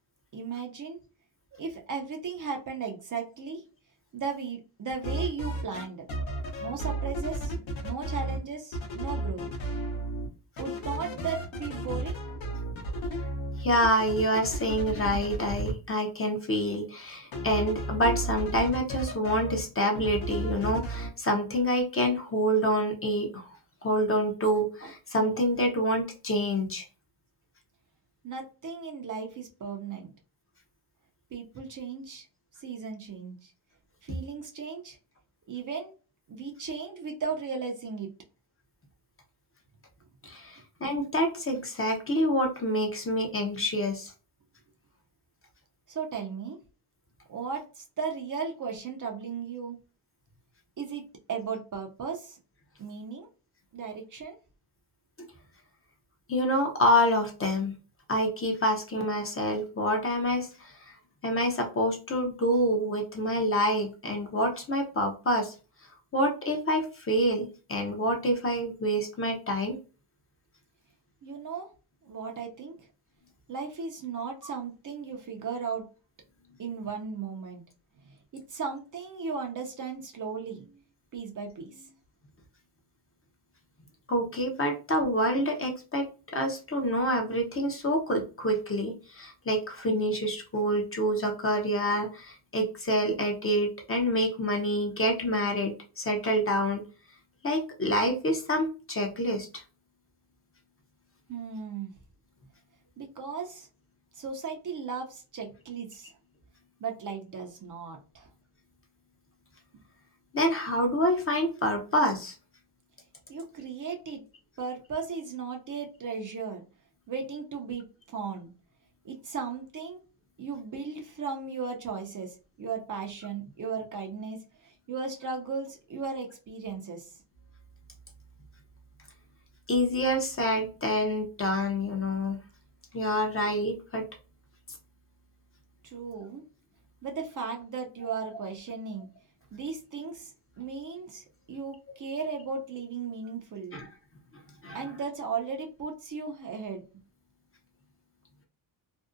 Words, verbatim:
Imagine if everything happened exactly the way, the way you planned. No surprises, no challenges, no growth. Would not that be boring? Yeah, you are saying right. I I can feel, and but sometimes I just want stability. You know, something I can hold on a hold on to, something that won't change. Nothing in life is permanent. People change, season change, feelings change, even we change without realizing it. And that's exactly what makes me anxious. So tell me, what's the real question troubling you? Is it about purpose, meaning, direction? You know, all of them. I keep asking myself, what am I am I supposed to do with my life, and what's my purpose? What if I fail, and what if I waste my time? You know what I think? Life is not something you figure out in one moment. It's something you understand slowly, piece by piece. Okay, but the world expects us to know everything so quick, quickly, like finish school, choose a career, excel at it, and make money, get married, settle down. Like life is some checklist. Hmm. Because society loves checklists, but life does not. Then how do I find purpose? You create it. Purpose is not a treasure waiting to be found. It's something you build from your choices, your passion, your kindness, your struggles, your experiences. Easier said than done, you know. You're right, but True. But the fact that you are questioning these things means you care about living meaningfully. And that's already puts you ahead.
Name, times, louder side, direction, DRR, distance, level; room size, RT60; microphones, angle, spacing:
voice 1, 0.3-1.0 1.6-3.6 4.1-6.0 6.6-9.4 10.6-12.2 28.2-30.1 31.3-32.3 32.6-33.5 34.0-35.0 35.5-35.9 36.3-38.1 45.9-46.6 47.3-49.8 50.8-51.0 51.3-52.4 52.8-53.3 53.7-54.4 71.2-71.7 72.0-72.9 73.5-75.8 76.6-77.6 78.3-80.8 81.1-81.9 101.3-101.9 103.0-103.7 104.1-106.1 106.8-108.3 113.3-114.2 114.6-116.6 117.1-118.5 119.0-120.0 120.4-127.1 135.8-136.4 137.0-139.1 139.5-143.8 144.7-146.8, right 5 dB, 40° right, 2 dB, 0.5 m, -36 dB
sound 1, 4.9-5.8 6.1-8.4 8.7-10.3 10.6-15.7 17.3-19.6 19.9-21.1, right 1 dB, 65° left, 0.8 m, -33 dB
voice 2, 13.6-23.5 23.8-26.8 40.2-44.1 55.2-55.3 56.3-57.8 58.1-60.7 61.2-65.5 66.1-69.8 84.1-96.8 97.4-99.5 110.3-112.3 129.7-132.4 132.9-134.0 143.7-143.9 144.6-144.8, equal, 25° left, 2 dB, 0.6 m, -27 dB
2.6 x 2.0 x 2.4 m, 0.34 s
cardioid pair, 85°, 50 cm